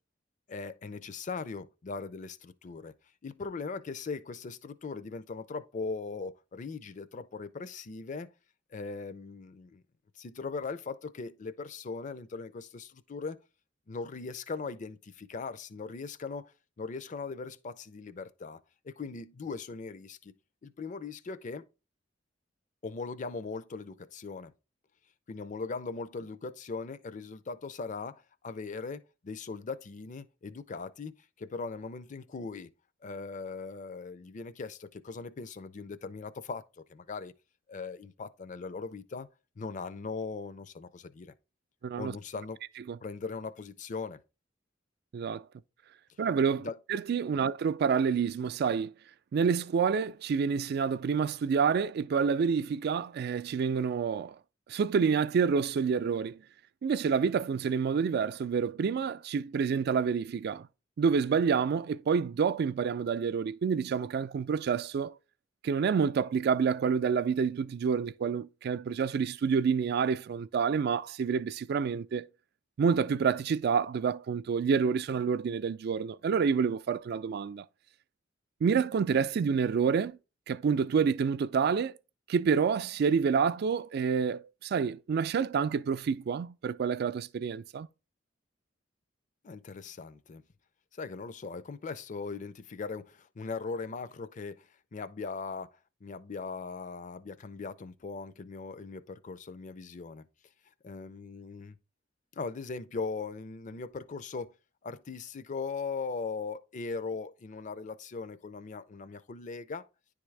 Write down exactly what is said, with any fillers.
È è necessario dare delle strutture. Il problema è che se queste strutture diventano troppo rigide, troppo repressive, ehm, si troverà il fatto che le persone all'interno di queste strutture non riescano a identificarsi, non riescano non riescano ad avere spazi di libertà. E quindi due sono i rischi. Il primo rischio è che omologhiamo molto l'educazione. Quindi omologando molto l'educazione, il risultato sarà avere dei soldatini educati che però nel momento in cui, ehm, gli viene chiesto che cosa ne pensano di un determinato fatto che magari, ehm, impatta nella loro vita, non hanno non sanno cosa dire Non ha o uno non spirito sanno critico. prendere una posizione. Esatto. Allora volevo Da chiederti un altro parallelismo, sai, nelle scuole ci viene insegnato prima a studiare e poi alla verifica, ehm, ci vengono sottolineati in rosso gli errori. Invece la vita funziona in modo diverso, ovvero prima ci presenta la verifica, dove sbagliamo e poi dopo impariamo dagli errori. Quindi diciamo che è anche un processo che non è molto applicabile a quello della vita di tutti i giorni, quello che è il processo di studio lineare e frontale, ma servirebbe sicuramente molta più praticità dove appunto gli errori sono all'ordine del giorno. E allora io volevo farti una domanda: mi racconteresti di un errore che appunto tu hai ritenuto tale, che però si è rivelato, ehm, sai, una scelta anche proficua per quella che è la tua esperienza? È interessante. Sai che non lo so, è complesso identificare u un errore macro che mi abbia mi abbia abbia cambiato un po' anche il mio il mio percorso, la mia visione. Ehm, no, ad esempio in nel mio percorso artistico ero in una relazione con una mia una mia collega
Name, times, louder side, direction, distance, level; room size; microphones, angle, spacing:
voice 1, 0.5-2.9 3.2-8.3 8.7-9.8 10.2-13.4 13.9-16.5 16.8-18.6 18.8-20.3 20.6-21.7 22.8-24.5 25.3-31.1 31.4-32.7 33.0-37.3 37.7-39.3 39.6-41.3 42.0-42.6 43.0-44.2 46.6-46.8 47.3-47.4 89.4-90.4 90.9-95.7 96.0-100.3 100.8-101.8 102.3-104.5 104.8-109.8, left 4 dB, 40° left, 0.4 m, -39 dB
voice 2, 41.8-42.1 42.9-43.0 45.1-45.4 46.2-48.9 49.3-54.4 54.7-56.4 56.8-60.7 61.0-65.1 65.6-72.3 72.8-77.6 78.6-80.2 80.5-81.9 82.3-87.9, right 6 dB, 55° right, 0.3 m, -28 dB
10.0 x 3.5 x 3.3 m
head